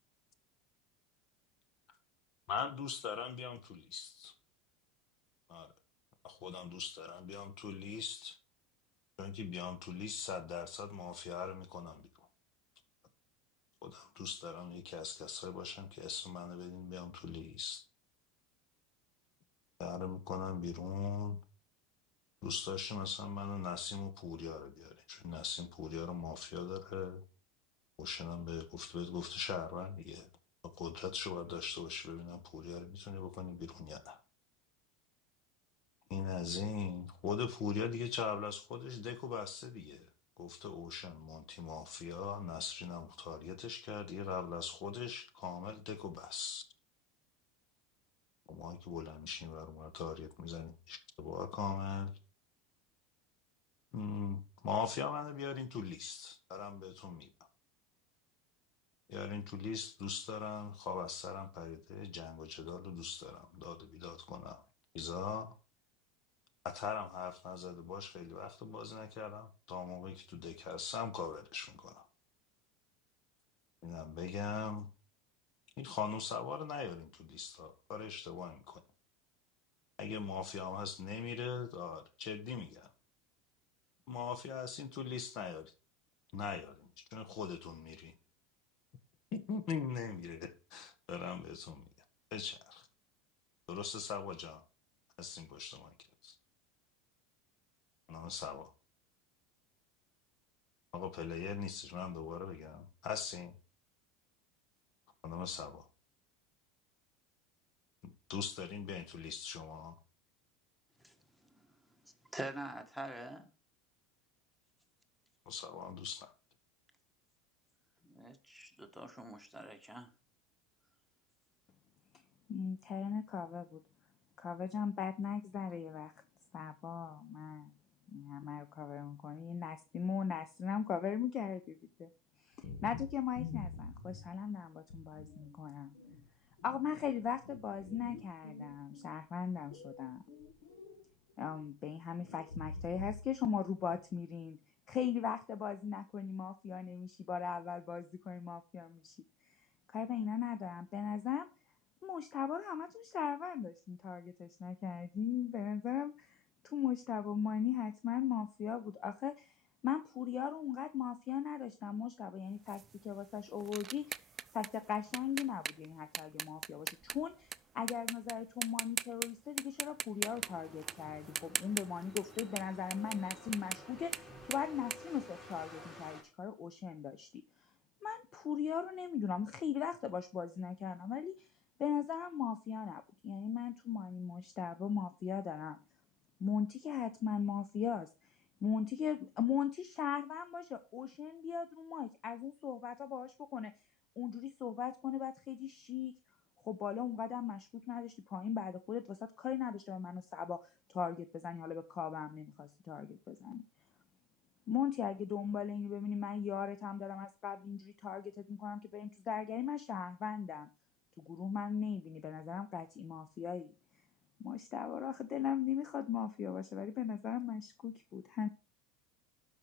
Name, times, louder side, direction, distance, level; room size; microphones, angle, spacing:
voice 1, 2.5-4.3 5.5-5.7 6.2-8.4 9.2-12.3 13.8-17.8 19.8-21.4 22.4-27.2 28.0-30.3 30.6-34.2 36.1-40.1 40.4-46.6 48.5-52.1 53.9-57.3 59.1-64.6 64.9-65.5 66.6-72.1 73.8-74.9 75.8-78.8 80.0-82.9 84.1-85.7 86.3-88.1 89.3-91.9 92.3-92.9 93.7-94.6 95.2-95.9 96.2-96.4 98.1-98.7 100.9-103.6 105.2-105.9 108.0-110.0 115.4-116.3, left 7 dB, 55° left, 1.6 m, -41 dB
voice 2, 112.3-113.5 118.0-120.1, right 1 dB, ahead, 1.5 m, -45 dB
voice 3, 122.5-123.8 124.4-126.1 126.5-127.7 128.1-132.1 132.4-135.9 136.6-140.2 141.4-144.6 144.9-149.2 149.9-151.5 152.0-156.4 156.6-159.5 159.8-164.3 164.5-177.3 178.0-181.5 181.8-185.8 186.4-188.3 188.6-193.7 194.2-196.1 196.6-203.6 204.7-210.7 211.2-213.7 214.4-218.5, left 8 dB, 40° left, 0.8 m, -38 dB
sound 1, 132.5-134.4 134.9-135.5 135.9-139.1 139.5-141.0 141.3-141.6 142.2-143.4 143.7-144.0, left 4 dB, 85° left, 1.9 m, -47 dB
sound 2, 162.7-167.6 167.9-168.3 168.6-169.3 169.6-172.6 172.9-175.9, right 7 dB, 25° right, 0.5 m, -41 dB
sound 3, 170.2-176.2, left 2 dB, 20° left, 4.4 m, -53 dB
12.5 x 5.4 x 4.6 m
supercardioid pair, 120°, 0 cm